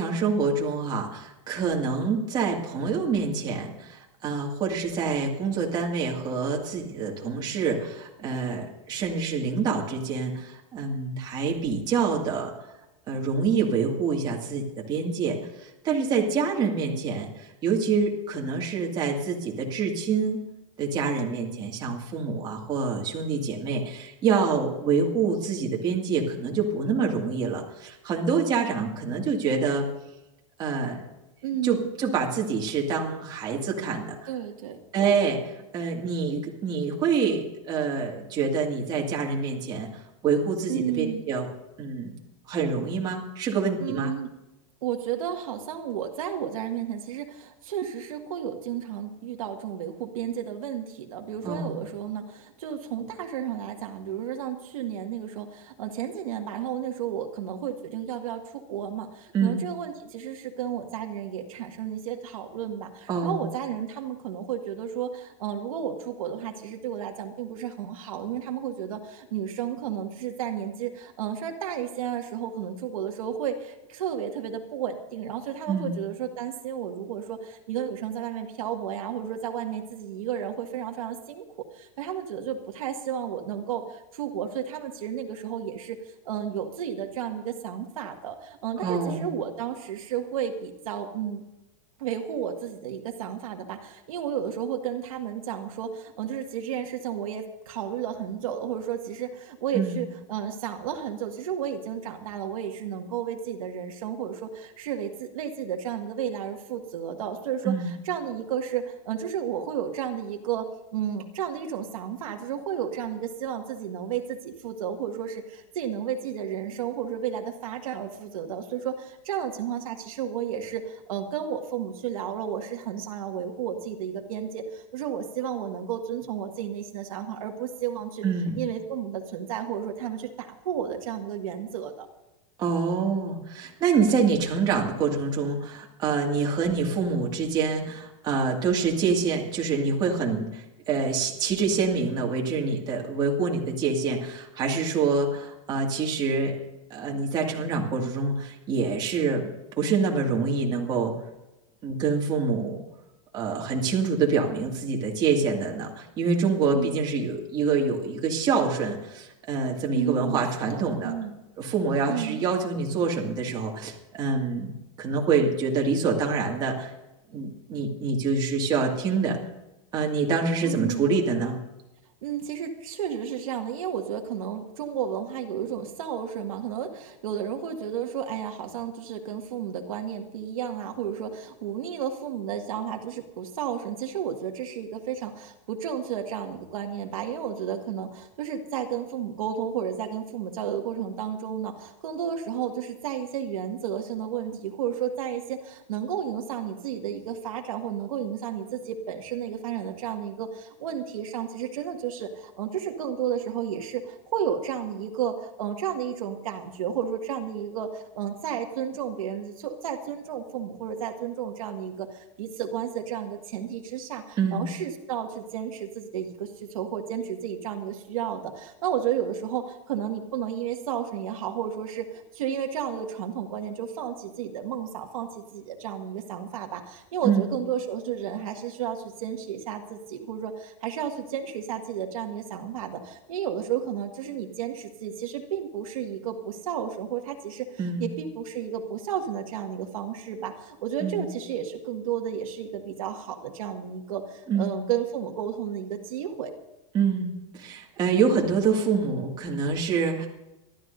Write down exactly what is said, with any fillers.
日常生活中哈，可能在朋友面前，呃，或者是在工作单位和自己的同事，呃，甚至是领导之间，嗯，还比较的呃容易维护一下自己的边界，但是在家人面前，尤其可能是在自己的至亲的家人面前，像父母啊或兄弟姐妹，要维护自己的边界，可能就不那么容易了。很多家长可能就觉得，呃，嗯，就就把自己是当孩子看的，对对，哎，呃，你你会呃觉得你在家人面前维护自己的边嗯。界，嗯，很容易吗？是个问题吗？嗯，我觉得好像我在我家人面前，其实确实是会有经常遇到这种维护边界的问题的。比如说有的哦，时候呢，就从大事上来讲，比如说像去年那个时候，呃，前几年吧，然后那时候我可能会决定要不要出国嘛，可能这个嗯，问题其实是跟我家里人也产生了一些讨论吧。然后我哦，家里人他们可能会觉得说，嗯、如果我出国的话，其实对我来讲并不是很好，因为他们会觉得女生可能就是在年纪嗯，稍微大一些的时候，可能出国的时候会特别特别的不稳定，然后所以他们会觉得嗯，说担心我如果说一个女生在外面漂泊呀，或者说在外面自己一个人会非常非常辛苦，那他们觉得就不太希望我能够出国，所以他们其实那个时候也是嗯有自己的这样的一个想法的，嗯，但是其实哦，我当时是会比较嗯。维护我自己的一个想法的吧，因为我有的时候会跟他们讲说，嗯，就是其实这件事情我也考虑了很久了，或者说其实我也去嗯，嗯、呃想了很久，其实我已经长大了，我也是能够为自己的人生，或者说是为自为自己的这样的一个未来而负责的。所以说这嗯，样的一个是，嗯、呃就是我会有这样的一个，嗯，这样的一种想法，就是会有这样的一个希望自己能为自己负责，或者说是自己能为自己的人生或者是未来的发展而负责的。所以说这样的情况下，其实我也是，呃，跟我父母去聊了，我是很想要维护我自己的一个边界，就是我希望我能够遵从我自己内心的想法，而不希望去因为嗯。父母的存在，或者说他们去打破我的这样的一个原则的。哦，那你在你成长的过程中，呃，你和你父母之间，呃，都是界限，就是你会很呃旗帜鲜明的维持你的维护你的界限，还是说，呃，其实呃你在成长过程中也是不是那么容易能够嗯跟父母呃很清楚的表明自己的界限的呢？因为中国毕竟是有一个有一个孝顺，呃这么一个文嗯，化传是的，统的。嗯父母要是嗯。要求你做什么的时候，嗯，可能会觉得理所当然的，嗯，你你就是需要听的，呃，你当时是怎么处理的呢？嗯，其实确实是这样的，因为我觉得可能中国文化有一种孝顺嘛，可能有的人会觉得说，哎呀，好像就是跟父母的观念不一样啊，或者说忤逆了父母的想法就是不孝顺。其实我觉得这是一个非常不正确的这样的一个观念吧，因为我觉得可能就是在跟父母沟通或者在跟父母交流的过程当中呢，更多的时候就是在一些原则性的问题，或者说在一些能够影响你自己的一个发展，或者能够影响你自己本身的一个发展的这样的一个问题上，其实真的就是，嗯，就是更多的时候也是会有这样的一个，嗯，这样的一种感觉，或者说这样的一个，嗯，在尊重别人的，就在尊重父母或者在尊重这样的一个彼此关系的这样一个前提之下，然后是嗯需要去坚持自己的一个需求，或者坚持自己这样的一个需要的。那我觉得有的时候可能你不能因为孝顺也好，或者说是却因为这样的一个传统观念就放弃自己的梦想，放弃自己的这样的一个想法吧。因为我觉得更多嗯时候是人还是需要去坚持一下自己，或者说还是要去坚持一下自己的这样的一个想法的。因为有的时候可能就是你坚持自己，其实并不是一个不孝顺，或者它其实也并不嗯是一个不孝顺的这样的一个方式吧。我觉得这个其实嗯也是更多的也是一个比较好的这样的一个，呃，嗯跟父母沟通的一个机会。嗯，呃，有很多的父母可能是。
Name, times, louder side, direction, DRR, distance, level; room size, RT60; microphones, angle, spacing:
voice 1, 0.0-12.5 13.1-15.4 15.8-20.4 20.8-29.9 30.6-31.1 31.6-34.2 34.9-35.4 35.7-39.9 40.2-41.5 41.8-42.1 42.5-44.1 51.4-51.8 59.3-59.6 63.1-63.4 75.7-76.0 88.8-89.3 99.7-100.0 107.6-107.9 128.2-128.6 132.6-146.6 146.9-149.5 149.8-151.2 151.8-152.8 153.3-161.1 161.6-166.9 167.3-169.4 169.9-171.6 214.4-214.6 227.2-227.5 237.8-238.1 241.0-241.3 244.5-244.8 246.9-250.3, right 5 dB, 25° right, -1 dB, 2.2 m, -26 dB
voice 2, 31.4-31.9 34.3-34.8 40.7-41.2 43.8-44.3 44.8-81.4 81.7-86.0 86.2-91.4 92.0-110.7 110.9-128.2 128.6-132.1 156.6-157.0 160.0-161.3 162.1-162.4 170.6-171.1 172.2-237.7 238.0-246.5, right 9 dB, 85° right, 3 dB, 1.9 m, -32 dB
26.5 x 12.5 x 2.7 m, 0.98 s
supercardioid pair, 165°, 17 cm